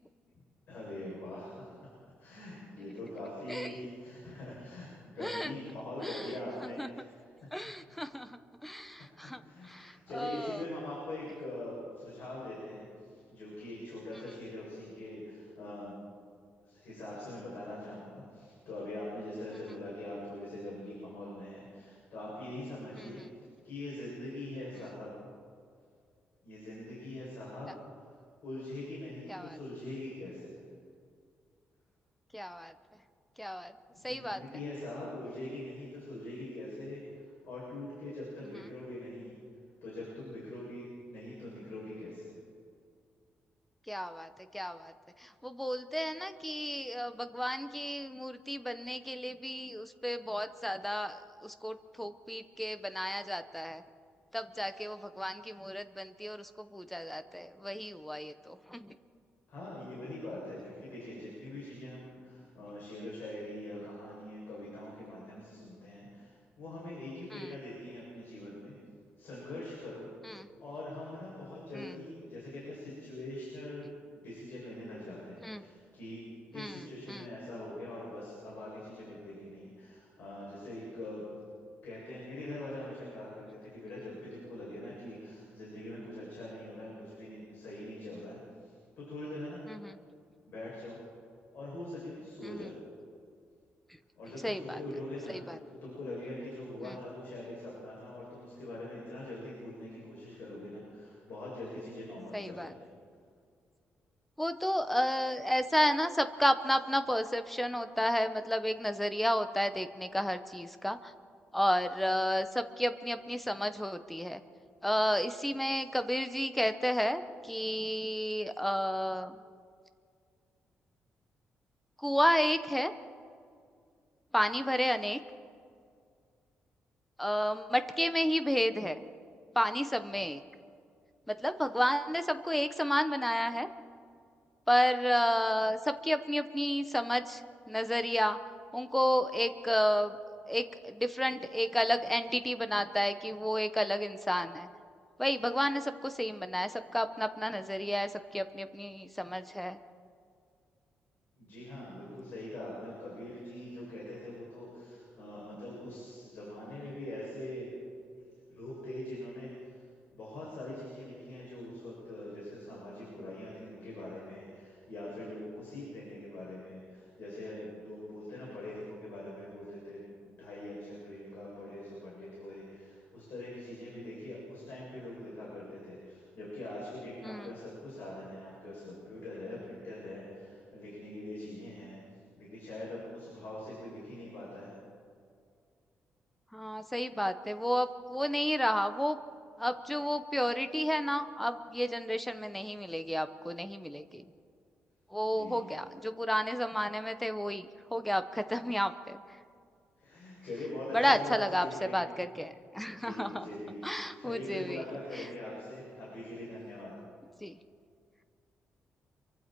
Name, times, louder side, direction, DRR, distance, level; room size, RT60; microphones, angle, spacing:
voice 1, 0.7-1.9 2.2-7.0 7.4-7.5 9.4-15.9 16.6-25.1 26.4-27.7 28.4-30.6 33.9-39.3 39.8-40.8 41.1-42.3 59.5-68.7 69.2-70.1 70.6-76.2 76.5-81.3 81.8-89.7 90.5-91.0 91.5-92.8 94.2-95.4 95.8-102.8 151.3-157.8 158.5-159.8 160.1-184.7 195.2-195.6 200.0-201.9 202.9-203.9 204.2-206.9, left 1 dB, 60° left, -5 dB, 7.3 m, -43 dB
voice 2, 5.2-5.5 6.0-6.9 7.5-10.6 14.1-14.3 19.5-19.8 23.0-23.3 27.7-27.8 29.3-29.6 32.3-32.7 33.4-33.8 34.0-34.4 38.4-38.7 43.9-53.8 54.3-58.9 67.3-67.6 70.2-70.5 71.7-72.0 75.4-75.6 76.5-77.3 89.7-90.0 92.4-92.7 93.9-94.0 94.4-94.8 95.3-95.6 96.8-97.0 102.3-102.7 104.4-111.1 111.5-114.4 114.8-119.4 122.0-122.9 124.3-125.2 127.2-129.0 129.5-130.4 131.3-133.7 134.7-138.4 138.7-140.2 140.5-144.7 145.2-149.8 177.2-177.5 186.5-189.2 189.6-194.2 195.1-199.4 200.9-203.5 203.8-205.3 207.4-207.6, equal, 5° left, 10 dB, 0.8 m, -32 dB
26.5 x 24.0 x 4.6 m, 2.2 s
cardioid pair, 175°, 4 cm